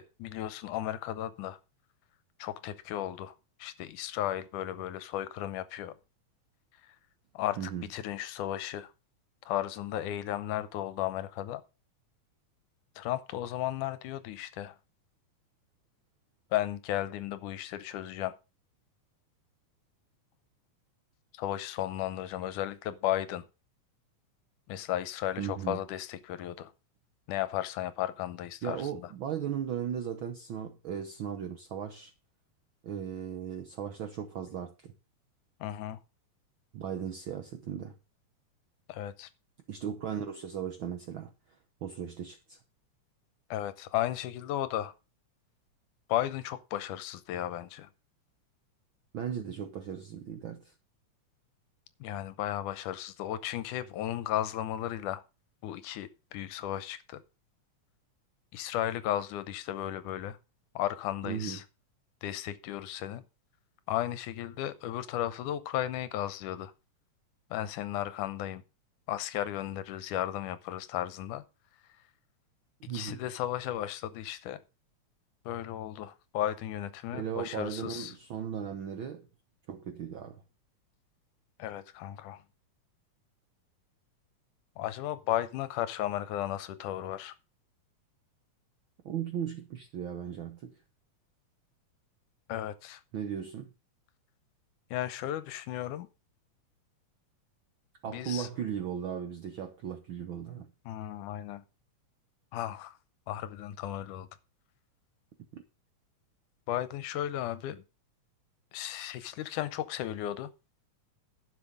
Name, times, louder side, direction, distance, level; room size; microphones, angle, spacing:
voice 1, 0.0-1.6 2.4-3.3 3.6-5.9 6.8-7.0 7.3-8.9 9.4-11.6 13.0-14.8 16.5-18.4 21.3-23.4 24.7-26.7 27.3-28.9 35.6-36.0 38.9-39.3 43.5-44.9 46.1-47.9 52.0-55.2 55.6-57.2 58.5-60.4 60.8-61.6 62.2-63.2 63.9-66.7 67.5-68.6 69.1-71.4 72.9-74.6 75.5-78.1 81.6-82.4 84.8-87.4 92.5-93.0 94.9-96.1 98.1-98.5 100.9-101.6 102.5-103.0 103.3-104.3 106.7-107.8 108.7-110.5, left 12 dB, 80° left, 2.3 m, -34 dB
voice 2, 25.4-25.8 28.6-32.1 32.8-34.9 36.7-37.9 39.7-41.3 41.8-42.6 49.1-50.7 61.3-61.6 72.9-73.2 77.1-79.3 79.7-80.4 89.0-90.8 93.1-93.7 98.0-100.7 105.5-105.6, right 8 dB, 85° right, 1.1 m, -37 dB
11.0 x 5.7 x 6.6 m
omnidirectional pair, 3.6 m